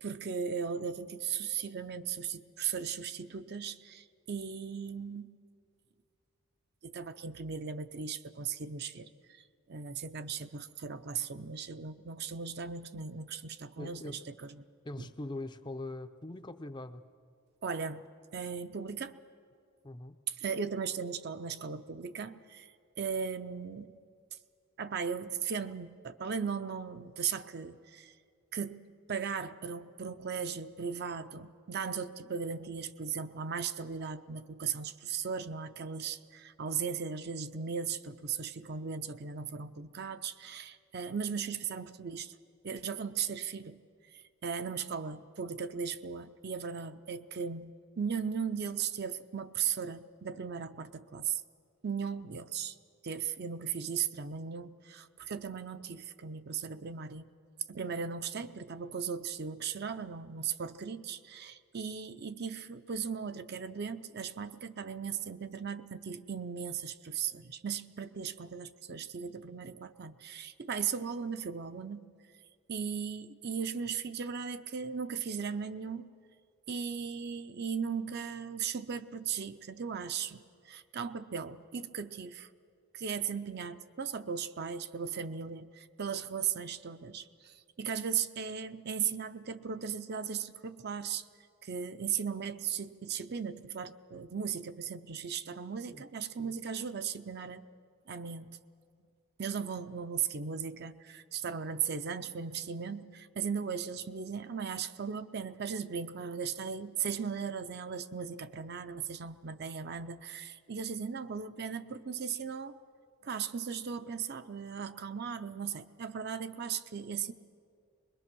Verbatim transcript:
porque ele deve ter tido sucessivamente substitu- professoras substitutas e eu estava aqui a imprimir-lhe a matriz para conseguirmos ver, uh, sentarmos sempre a recorrer ao Classroom, mas eu não, não costumo ajudar, nem, nem, nem costumo estar com eles, deixo de ter com eles. Eles estudam em escola pública ou privada? Olha, em pública. Uhum. Uh, eu também estou na escola, na escola pública. Uh, ah pá, eu defendo, para além de não, não de achar que, que pagar para, por um colégio privado dá-nos outro tipo de garantias, por exemplo, há mais estabilidade na colocação dos professores, não há aquelas ausências às vezes de meses para professores que ficam doentes ou que ainda não foram colocados, uh, mas meus filhos passaram por tudo isto. Eu já vou no terceiro filho, uh, numa escola pública de Lisboa, e a verdade é que nenhum, nenhum deles teve uma professora da primeira à quarta classe. Nenhum deles teve. Eu nunca fiz isso, drama nenhum, porque eu também não tive com a minha professora primária. A primeira eu não gostei, gritava com os outros, eu que chorava, não, não suporto gritos, e, e tive depois uma outra que era doente, asmática, estava imenso tempo internada, portanto tive imensas professoras, mas para teres conta das professoras que tive do primeiro e quarto ano. E pá, eu sou boa aluna, fui boa aluna, e, e os meus filhos, a verdade é que nunca fiz drama nenhum e, e nunca os super protegi, portanto eu acho que há um papel educativo que é desempenhado não só pelos pais, pela família, pelas relações todas, e que às vezes é, é ensinado até por outras atividades extracurriculares que ensinam métodos e disciplina. De falar de música, por exemplo, os filhos estudaram música, e acho que a música ajuda a disciplinar a, a mente. Eles não vão, não vão seguir música, estudaram durante seis anos, foi um investimento, mas ainda hoje eles me dizem, ah mãe, acho que valeu a pena, porque às vezes brinco, ah, gastei seis mil euros em aulas de música para nada, vocês não mantêm a banda, e eles dizem, não, valeu a pena porque nos ensinou, pá, acho que nos ajudou a pensar, a acalmar, não sei. A verdade é que eu acho que esse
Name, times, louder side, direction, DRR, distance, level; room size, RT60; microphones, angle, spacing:
voice 1, 0.0-5.3 6.8-14.6 17.6-18.1 18.3-19.2 20.3-22.7 23.0-23.9 24.8-28.1 28.5-42.3 42.6-43.8 44.1-51.4 51.8-52.8 53.0-57.3 57.7-72.0 72.7-76.1 76.7-82.5 82.9-91.3 91.6-97.7 98.1-98.6 99.4-112.8 113.2-117.3, right 6 dB, 45° right, 10 dB, 0.5 m, -37 dB
voice 2, 13.8-14.2 14.8-17.1 19.8-20.2 95.9-96.0, left 2 dB, 20° left, 9 dB, 0.5 m, -42 dB
22.5 x 21.0 x 6.1 m, 2.2 s
head